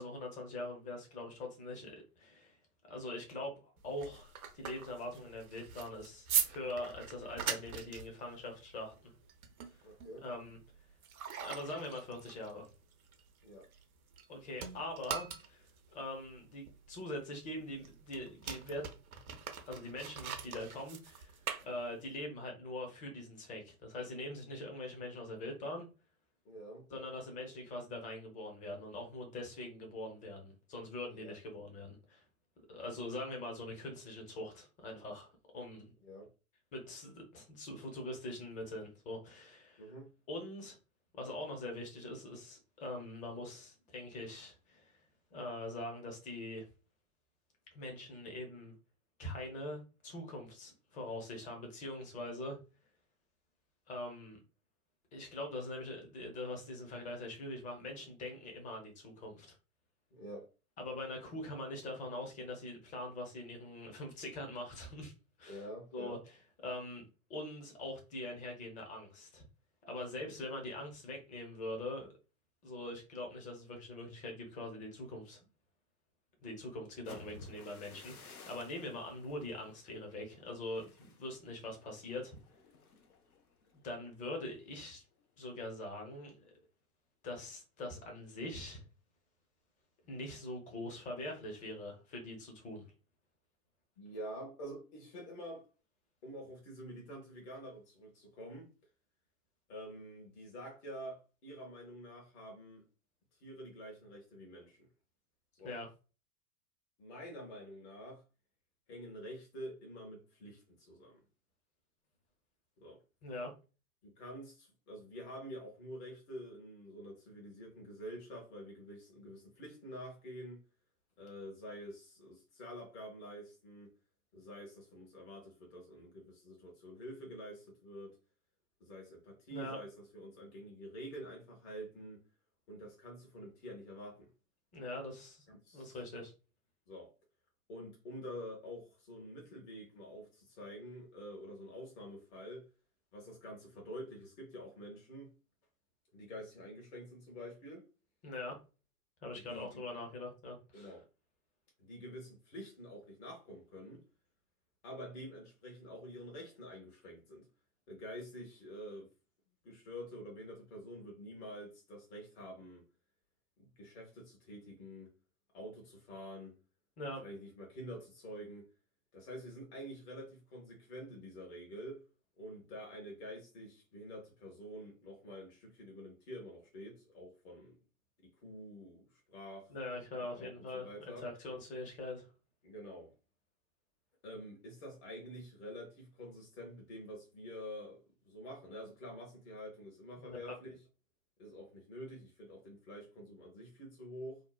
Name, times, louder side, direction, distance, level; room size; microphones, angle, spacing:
voice 1, 0.0-2.6 2.9-9.1 10.2-10.6 11.4-12.7 14.3-18.9 19.3-19.4 19.7-21.3 21.6-25.9 26.9-32.2 32.7-35.9 36.7-39.8 40.3-40.8 41.1-45.0 45.3-46.6 47.7-48.7 49.2-52.6 53.9-54.4 55.1-59.6 60.8-65.1 65.4-65.6 65.9-66.2 66.6-67.0 67.3-69.4 69.8-72.1 72.6-75.4 76.4-82.4 83.8-85.0 85.4-86.5 87.2-88.8 90.0-92.8 105.6-105.9 113.2-113.5 129.5-129.8 134.7-135.4 135.7-136.3 148.2-148.6 149.2-150.9 167.0-167.2 179.7-182.3 190.2-190.6, left 1 dB, 20° left, 0.6 m, -43 dB
sound 1, 3.8-14.3 14.6-22.3, right 8 dB, 75° right, 0.6 m, -41 dB
voice 2, 9.8-10.2 13.4-13.7 26.4-26.9 31.1-31.3 36.0-36.3 39.8-40.1 60.1-60.5 65.5-66.2 70.4-70.5 94.0-95.7 96.2-98.7 99.7-102.9 103.4-104.9 105.5-105.7 107.0-108.2 108.9-111.2 112.8-113.0 114.0-120.6 121.2-123.9 124.3-128.2 128.8-132.2 132.7-134.3 135.5-136.0 136.9-137.1 137.7-142.7 143.1-145.3 146.1-147.8 149.3-149.8 150.7-151.0 151.8-154.0 154.8-157.5 157.9-159.1 159.6-162.9 163.6-165.1 165.5-166.6 167.2-168.6 169.1-172.0 172.4-177.8 178.4-179.7 180.3-181.3 182.6-183.1 184.2-190.8 191.4-194.4, equal, 45° left, 1.0 m, -48 dB
sound 2, 76.9-84.7 85.1-85.4 85.8-86.2, left 4 dB, 80° left, 0.7 m, -57 dB
2.8 x 2.0 x 2.2 m
figure-of-eight pair, 105°, 43 cm